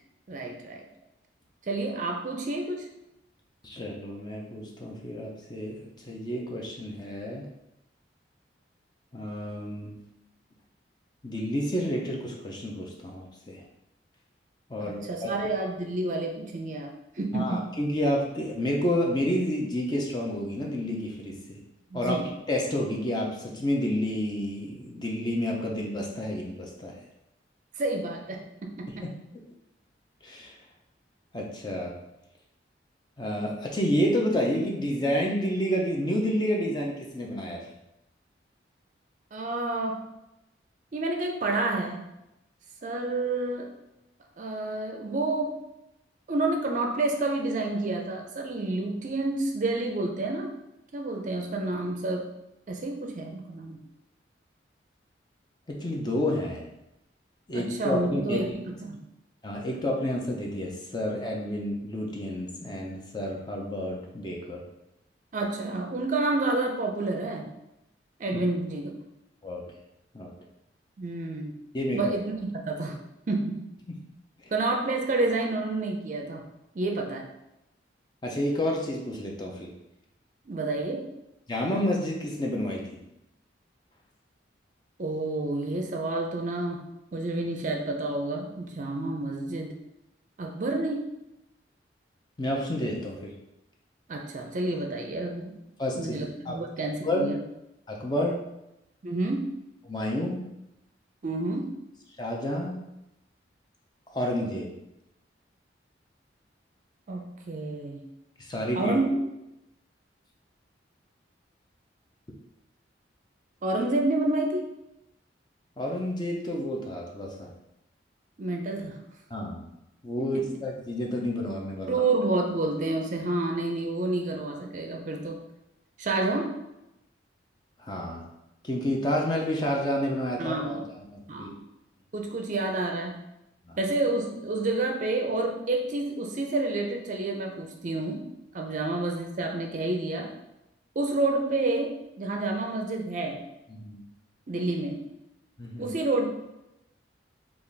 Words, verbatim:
Right, right. चलिए आप पूछिए कुछ। चलो मैं पूछता हूँ फिर आपसे। अच्छा ये क्वेश्चन है, अम, दिल्ली से रिलेटेड कुछ क्वेश्चन पूछता हूँ आपसे। और अच्छा, सारे आज दिल्ली वाले पूछेंगे आप? हाँ, क्योंकि आप मेरे को मेरी जी के स्ट्रांग होगी ना दिल्ली की फिर इससे, और जी। आपकी टेस्ट होगी कि आप सच में दिल्ली दिल्ली में आपका दिल बसता है कि नहीं बसता है। सही बात है। अच्छा, अ, अच्छा ये तो बताइए कि डिजाइन दिल्ली का, न्यू दिल्ली का डिजाइन किसने बनाया था? आ, ये मैंने कहीं पढ़ा है सर। अ, वो उन्होंने कनॉट प्लेस का भी डिजाइन किया था सर। ल्यूटियंस दिल्ली बोलते हैं ना? क्या बोलते हैं उसका नाम सर? ऐसे ही कुछ है उनका नाम। एक्चुअली दो हैं। एक अच्छा, तो मुझे आपने तो दे एक ही पता। हाँ, एक तो आपने आंसर दे दिया, sir Edwin Lutyens and sir Herbert baker. अच्छा, उनका नाम ज्यादा पॉपुलर है, एडविन जी का। ओके, ओके, ये हम्म, मेरे बस को इतना ही पता था। कनॉट प्लेस का डिजाइन उन्होंने नहीं किया था, ये पता है। अच्छा एक और चीज पूछ लेता हूँ फिर, बताइए। जामा मस्जिद किसने बनवाई थी? ओ, ये सवाल तो ना मुझे भी नहीं शायद पता होगा। जामा मस्जिद अकबर ने। मैं ऑप्शन दे देता हूँ फिर। अच्छा, चलिए बताइए अभी। फर्स्ट मुझे लगता है बहुत कैंसिल हो अकबर, गया। अकबर, हम्म। हुमायूं, हम्म। शाहजहां, औरंगजेब। ओके। सारी पार्ट। औरंग औरंगजेब ने बनवाई थी। औरंगजेब तो वो था थोड़ा सा, मेंटल था। हाँ, वो इस तरह की चीजें तो नहीं बनवाने वाला। क्रूर बहुत बोलते हैं उसे। हाँ, नहीं नहीं, वो नहीं करवा सकेगा फिर तो। शाहजहां। हाँ, क्योंकि ताजमहल भी शाहजहां ने बनवाया था, हाँ शाहजहां भी। हाँ, कुछ कुछ याद आ रहा है। हाँ, वैसे उस उस जगह पे और एक चीज उसी से रिलेटेड, चलिए मैं पूछती हूँ। अब जामा मस्जिद से आपने कह ही दिया, उस रोड पे जहाँ जामा मस्जिद है हम्म, दिल्ली में, हम्म, उसी रोड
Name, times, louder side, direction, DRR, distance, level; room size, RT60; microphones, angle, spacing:
voice 1, 0.3-0.8 1.7-2.9 14.8-17.6 21.9-22.2 27.8-29.0 39.3-40.0 40.9-42.0 42.8-43.7 44.4-45.5 46.3-50.5 50.9-52.3 52.7-53.8 57.5-59.0 65.3-67.5 68.2-68.9 71.0-71.5 71.9-73.0 73.3-73.5 74.5-76.4 76.7-77.2 80.5-81.0 85.0-86.8 87.1-89.7 90.4-91.1 94.1-95.5 95.9-97.4 99.0-99.4 101.2-101.7 107.1-108.0 108.8-109.1 113.6-114.7 118.4-119.0 120.3-120.4 121.9-125.4 126.0-126.5 130.4-130.8 131.3-131.6 132.1-133.2 133.8-138.3 138.5-140.3 141.0-141.9 142.2-143.4 144.5-145.0 145.8-146.3, right 2 dB, 45° right, 2 dB, 0.4 m, -29 dB
voice 2, 3.6-7.5 9.1-9.9 11.2-13.6 14.7-15.3 17.3-21.6 21.9-22.2 22.5-27.0 29.0-29.1 30.2-30.6 31.3-32.0 33.2-37.6 55.7-56.6 57.5-58.4 59.4-64.7 68.3-68.4 69.4-69.7 70.1-70.3 71.7-72.0 73.9-74.0 74.4-74.5 78.2-79.7 81.5-83.0 92.4-93.3 95.8-96.2 96.5-96.6 97.0-97.3 97.9-98.4 99.9-100.5 102.2-102.8 104.1-104.7 108.4-109.0 115.8-117.5 119.3-119.6 120.0-122.0 127.8-128.2 128.6-131.5 133.7-133.8 143.7-144.0 145.6-145.9, equal, 25° left, -1 dB, 0.5 m, -30 dB
3.3 x 2.4 x 3.9 m, 0.87 s
head